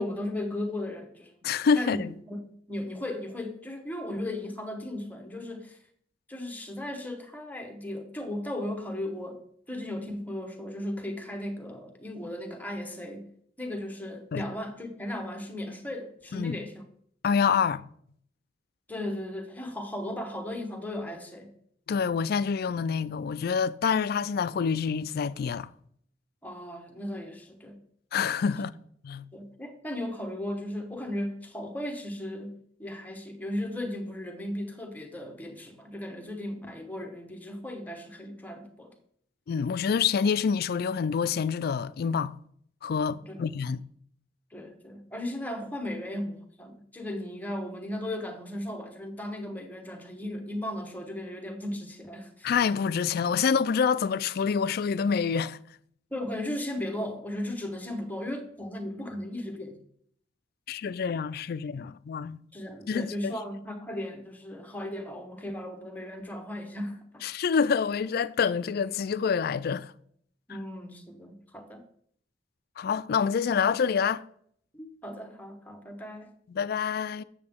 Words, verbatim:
我们都是被割过的人，就是，但是嗯你你会你会就是因为我觉得银行的定存就是就是实在是太低了，就我但我有考虑，我最近有听朋友说，就是可以开那个英国的那个 I S A，那个就是对，两万，就前两万是免税的，其实那个嗯，也挺好。二幺二，对对对对，哎，好好多吧，好多银行都有 I S A。对，我现在就是用的那个，我觉得，但是它现在汇率是一直在跌了。哦，那倒也是对。对，哎，那你有考虑过，就是我感觉炒汇其实也还行，尤其是最近不是人民币特别的贬值嘛，就感觉最近买一波人民币之后应该是可以赚一波的。嗯，我觉得前提是你手里有很多闲置的英镑和美对元。对对，而且现在换美元也很划算的，这个你应该我们应该都有感同身受吧？就是当那个美元转成英元英镑的时候，就感觉有点不值钱。太不值钱了，我现在都不知道怎么处理我手里的美元。对，我感觉就是先别动，我觉得就只能先不动，因为总感觉不可能一直贬值。是这样，是这样，哇，是这样，对，就希这确实望它快点就是好一点吧，我们可以把我们的美元转换一下。是的，我一直在等这个机会来着。嗯，是的，好的。好，那我们就先聊到这里啦，好的，好好，拜拜。拜拜。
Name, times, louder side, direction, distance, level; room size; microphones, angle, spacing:
voice 1, 0.0-1.3 1.7-5.8 6.3-9.4 9.7-13.2 13.6-16.8 18.9-21.5 26.4-27.8 29.3-32.5 32.8-38.9 43.3-43.4 44.5-52.5 56.1-59.8 62.5-67.2 70.5-71.8 74.7-76.3, left 1 dB, 10° left, 1.0 m, -36 dB
voice 2, 1.4-2.1 14.3-14.4 16.3-16.6 17.2-17.8 21.9-25.7 28.1-28.7 29.0-29.2 39.5-42.3 42.8-43.8 52.4-55.6 60.7-62.4 62.9-63.3 67.2-69.9 72.8-74.2 76.5-77.2, left 6 dB, 55° left, 0.3 m, -27 dB
8.6 x 7.0 x 3.6 m
head